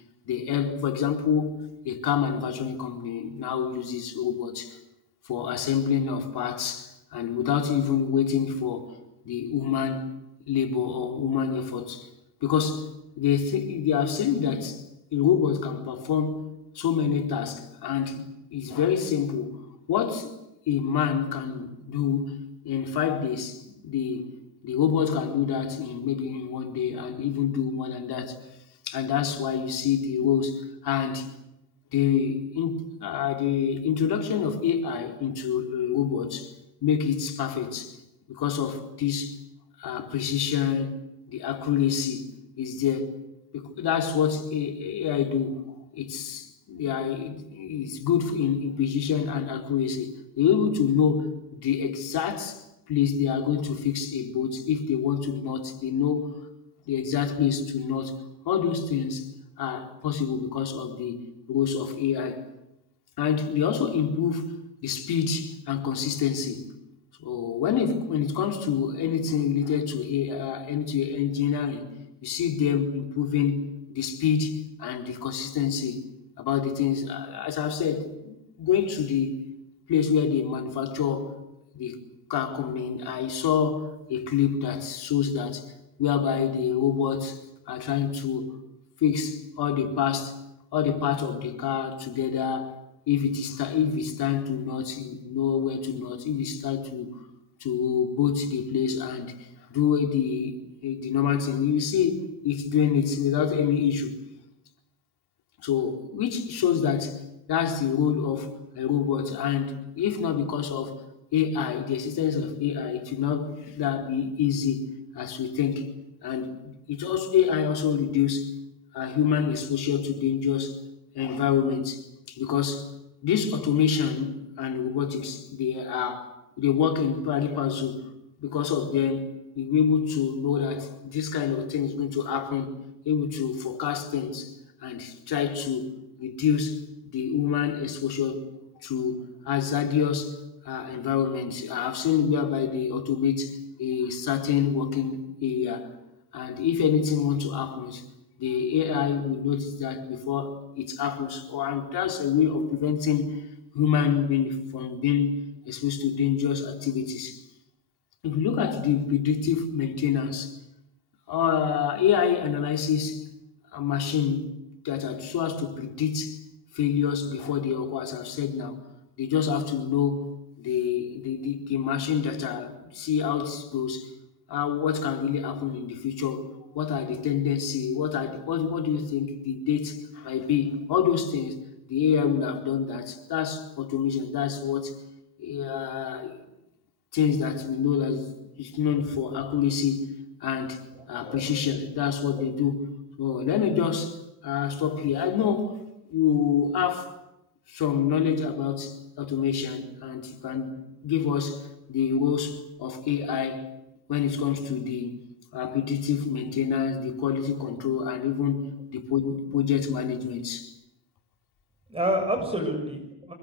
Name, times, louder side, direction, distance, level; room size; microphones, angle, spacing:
voice 1, 0.3-4.8 5.3-8.9 9.2-10.1 10.5-12.1 12.4-12.9 13.2-14.8 15.1-16.5 16.7-19.6 19.9-20.3 20.7-22.4 22.6-24.3 24.6-28.4 28.8-31.3 31.9-36.5 36.8-38.0 38.3-39.4 39.8-40.9 41.3-42.3 42.6-43.1 43.5-45.6 45.9-50.1 50.4-52.6 52.9-56.3 56.9-58.1 58.4-59.3 59.6-62.4 63.2-64.5 64.8-66.6 67.2-71.9 72.2-76.0 76.4-79.3 79.9-81.3 81.7-82.0 82.3-85.7 86.0-87.4 87.7-88.5 89.0-90.3 90.7-92.7 93.1-97.1 97.6-99.4 99.7-100.5 100.8-104.1 105.6-107.2 107.5-108.5 108.7-111.0 111.3-114.9 115.1-115.9 116.2-116.6 116.9-118.5 118.9-120.8 121.1-122.9 123.2-126.3 126.6-128.1 128.4-132.7 133.0-134.5 134.8-135.9 136.2-138.4 138.8-140.4 140.6-145.9 146.3-148.0 148.4-153.4 153.7-155.4 155.6-157.4 158.2-160.5 161.3-163.2 163.7-164.6 164.8-166.4 166.7-168.8 169.2-170.3 170.6-174.1 174.5-176.4 176.7-181.5 181.9-184.9 185.4-186.4 187.1-190.0 190.4-190.8 191.1-192.9 193.2-194.2 194.4-195.8 196.1-197.1 197.7-203.7 204.1-205.3 205.5-210.7, left 8 dB, 50° left, 4.4 m, -27 dB
voice 2, 190.9-191.4 211.9-213.3, equal, 10° right, 6.8 m, -29 dB
27.0 x 23.5 x 8.2 m
cardioid pair, 130°, 49 cm